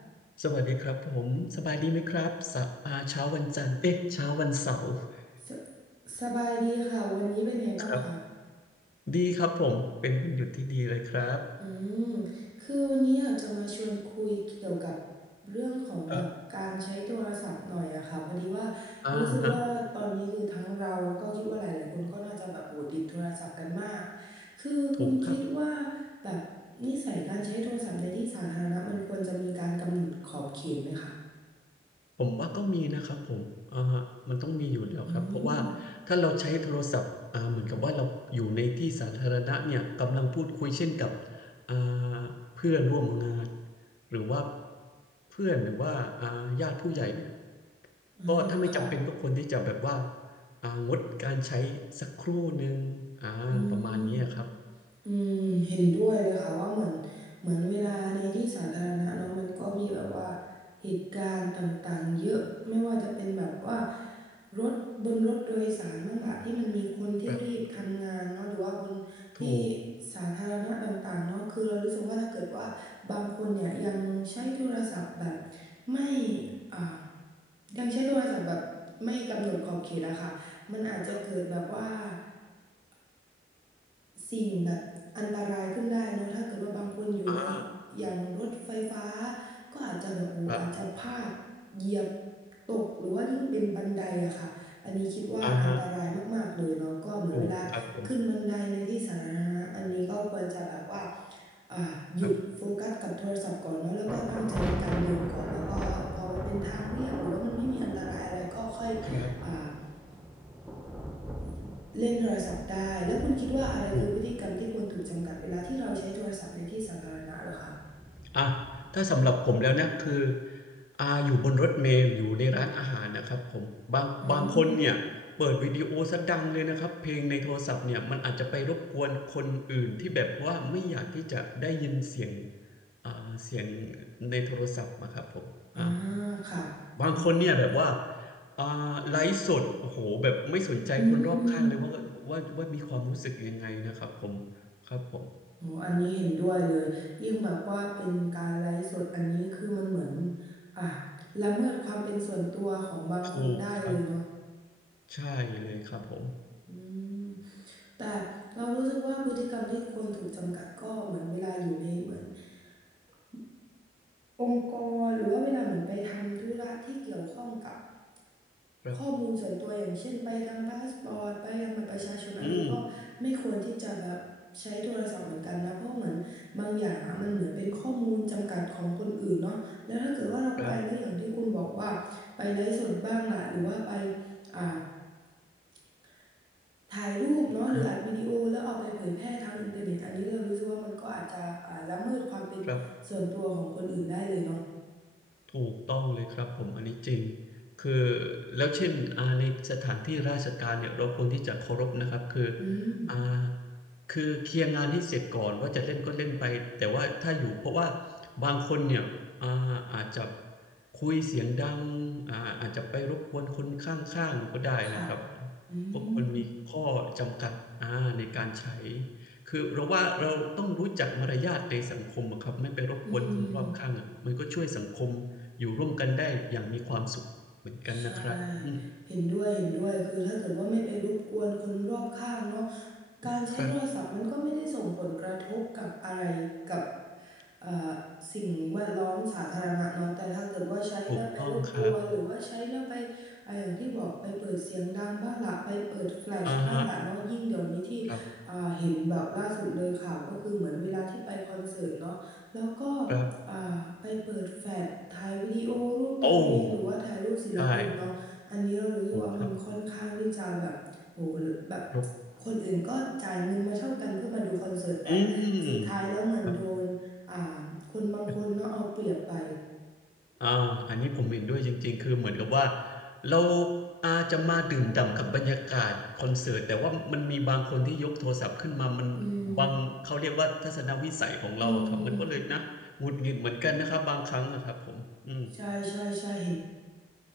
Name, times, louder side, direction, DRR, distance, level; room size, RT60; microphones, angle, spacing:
voice 1, 0.4-5.2 7.9-8.0 9.1-11.4 16.1-16.3 19.0-19.6 25.0-25.4 32.2-37.0 37.3-43.6 44.1-44.5 45.3-47.3 48.3-50.0 50.6-54.4 67.3-67.4 69.3-69.7 81.1-81.2 87.3-87.7 90.5-90.6 95.4-95.8 97.3-98.1 109.0-109.3 113.9-114.1 118.3-120.6 121.0-125.0 125.4-132.5 133.0-135.4 135.8-136.0 137.0-144.4 144.9-145.3 153.3-154.0 155.1-156.3 168.8-169.0 172.4-172.8 180.6-180.7 187.7-187.9 192.7-192.8 195.5-197.3 197.8-202.5 203.1-203.5 204.1-207.9 208.4-209.1 209.4-210.3 210.9-215.5 215.9-217.5 217.8-225.3 225.6-227.2 227.6-228.9 233.6-233.7 241.1-241.9 246.4-246.9 248.1-248.2 253.1-253.2 256.2-256.8 257.6-258.0 259.1-259.5 261.9-262.0 265.1-265.9 266.5-266.6 270.4-273.7 274.0-285.5, left 2 dB, 50° left, 6 dB, 0.5 m, -30 dB
voice 2, 6.0-8.2 11.6-15.0 15.4-26.4 26.7-31.2 35.0-35.8 48.2-48.8 53.5-54.2 55.0-69.8 70.1-76.4 76.7-77.0 77.7-78.6 79.0-82.3 84.3-84.8 85.1-87.6 87.9-91.3 91.7-92.1 92.7-109.7 111.4-111.5 111.9-117.8 124.2-124.7 135.7-136.7 137.1-137.4 141.0-141.7 145.6-151.0 151.3-154.3 156.6-158.2 158.5-162.6 164.4-167.7 168.9-174.2 174.5-184.2 184.5-184.8 186.9-192.7 193.0-194.6 202.6-203.1 214.8-215.1 215.7-216.4 223.0-223.7 227.8-232.9 233.2-236.8 237.2-253.1 253.5-260.7 261.2-261.8 262.4-269.6 279.2-279.7 281.6-282.3 285.5-286.6, right 1 dB, 25° right, -3 dB, 1.6 m, -33 dB
sound 1, 104.1-119.4, equal, 5° right, 0.6 m, -38 dB
9.4 x 5.4 x 4.7 m, 1.4 s
head